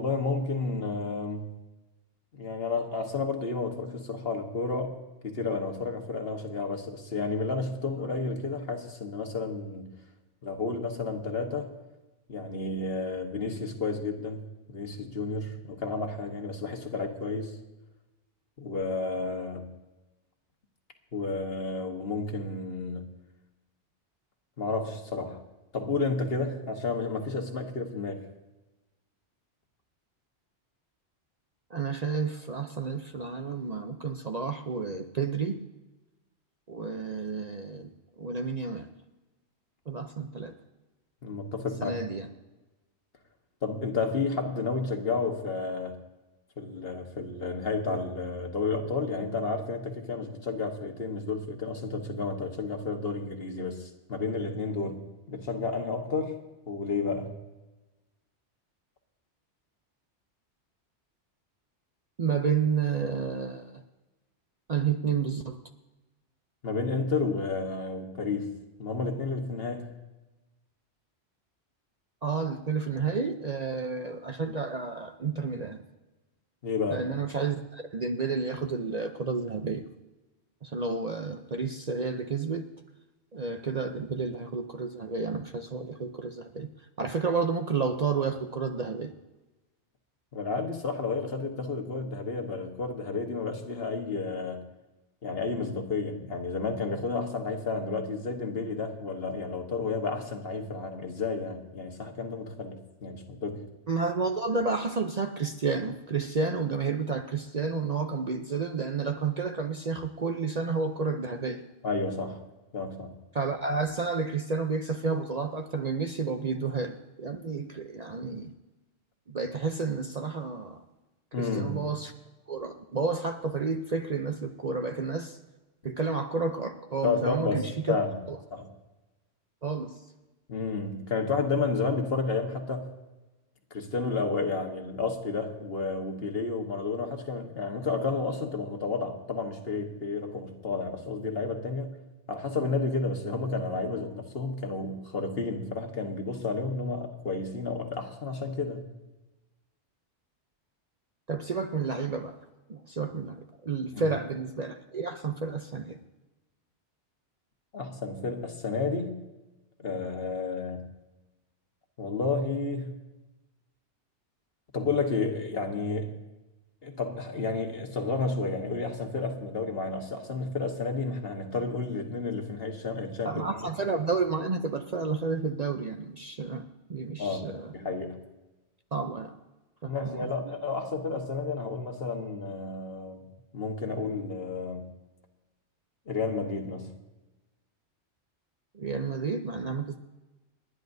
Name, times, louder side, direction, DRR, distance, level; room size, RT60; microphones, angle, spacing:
voice 1, 0.0-1.5 2.3-5.0 5.2-9.9 10.4-11.7 12.3-14.4 14.7-17.6 18.6-19.7 21.1-23.0 24.6-25.4 25.7-28.2 41.2-42.0 43.6-46.0 46.6-55.0 55.3-56.3 56.7-57.3 66.6-69.9 76.6-77.0 90.3-94.6 95.2-103.7 111.8-112.4 112.7-113.2 121.3-121.8 127.0-128.2 128.5-128.7 130.5-132.9 133.7-142.0 142.3-148.9 153.9-154.1 157.7-159.2 159.8-160.9 162.0-162.9 164.7-166.1 166.8-173.5 177.2-178.2 179.8-184.9 186.1-186.9, left 4 dB, 60° left, 4 dB, 1.6 m, -31 dB
voice 2, 31.7-35.6 36.7-38.9 39.9-40.5 41.8-42.3 62.2-63.8 64.7-65.6 72.2-75.8 76.9-79.9 80.6-82.7 83.3-86.7 87.0-89.1 103.9-111.6 113.3-118.5 119.3-120.8 121.3-122.1 122.5-125.4 125.8-128.0 128.3-128.4 129.6-129.9 151.3-152.4 152.7-156.0 173.2-176.6 176.9-177.7 178.9-179.3 179.8-180.3 188.7-190.0, right 4 dB, 45° right, 6 dB, 0.7 m, -31 dB
29.0 x 10.5 x 2.7 m, 1.1 s
omnidirectional pair, 1.2 m